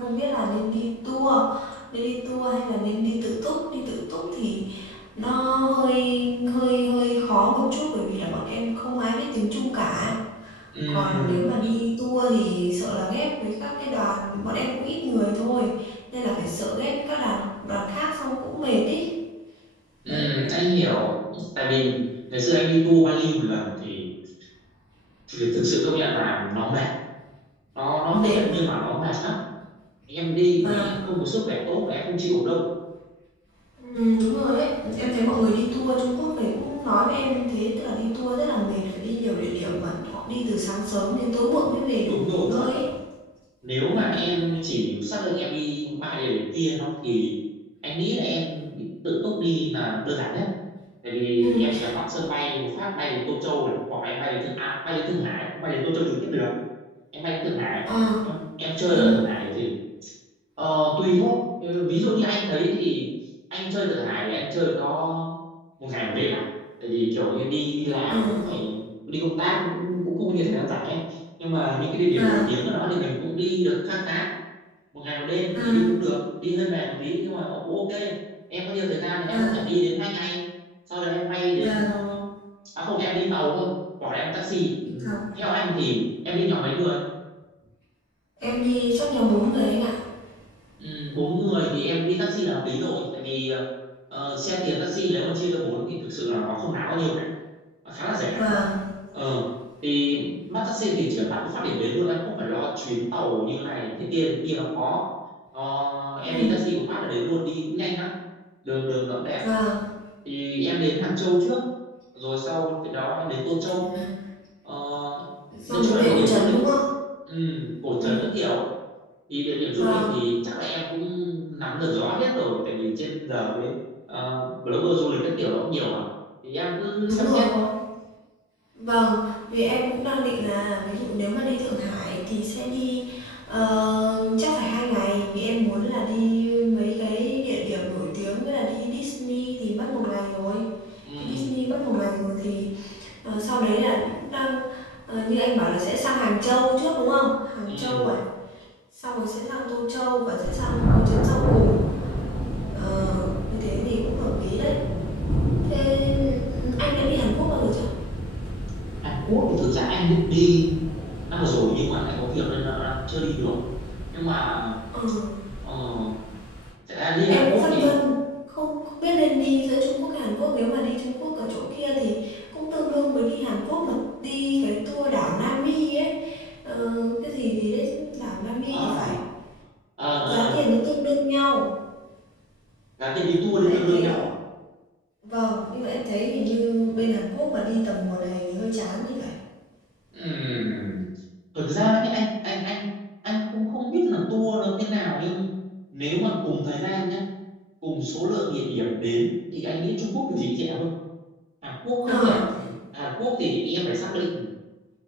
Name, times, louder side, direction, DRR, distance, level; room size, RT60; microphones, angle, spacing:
voice 1, 0.0-19.2 20.0-20.3 28.1-28.6 30.6-31.0 33.8-42.9 43.9-44.3 51.4-51.9 57.9-58.3 58.9-59.2 68.1-68.5 72.1-72.5 75.5-75.9 79.3-79.7 81.5-82.0 85.0-85.3 88.4-90.3 98.3-98.8 106.2-106.6 109.3-110.0 113.8-114.2 115.5-116.8 118.0-118.3 119.7-120.2 127.1-127.5 128.7-148.6 149.0-152.2 152.7-154.9 155.4-158.0 164.9-165.5 167.3-168.2 168.5-179.2 180.2-181.8 183.5-184.3 185.2-189.4 202.1-202.5, equal, 75° left, -12 dB, 0.9 m, -25 dB
voice 2, 10.7-11.4 20.0-22.0 22.3-24.1 25.3-26.9 27.8-29.4 30.1-32.7 42.1-42.9 43.6-47.3 47.8-50.5 51.0-56.5 57.1-57.9 58.2-59.7 60.0-60.1 60.6-63.1 63.5-65.4 65.8-66.5 66.8-74.3 74.9-78.1 78.5-80.4 80.9-82.2 82.6-83.7 84.0-87.0 90.8-93.7 94.1-97.3 97.8-98.6 99.1-99.5 99.8-105.1 105.5-108.1 108.6-109.4 110.2-111.6 112.1-113.9 114.6-115.2 115.7-116.6 117.3-118.7 119.3-123.7 124.1-126.1 126.4-127.7 141.0-141.5 147.7-148.1 159.0-160.7 161.3-163.6 164.1-164.8 165.6-166.2 166.9-167.9 178.7-179.2 180.0-180.6 183.0-184.3 190.1-191.1 191.5-192.9 193.2-195.6 195.9-197.2 197.8-200.9 201.6-202.5 202.9-204.5, equal, 30° right, -6 dB, 0.7 m, -25 dB
Thunder / Rain, 150.4-166.7, equal, 45° left, 0.7 m, -27 dB
2.3 x 2.1 x 2.6 m, 1.1 s
head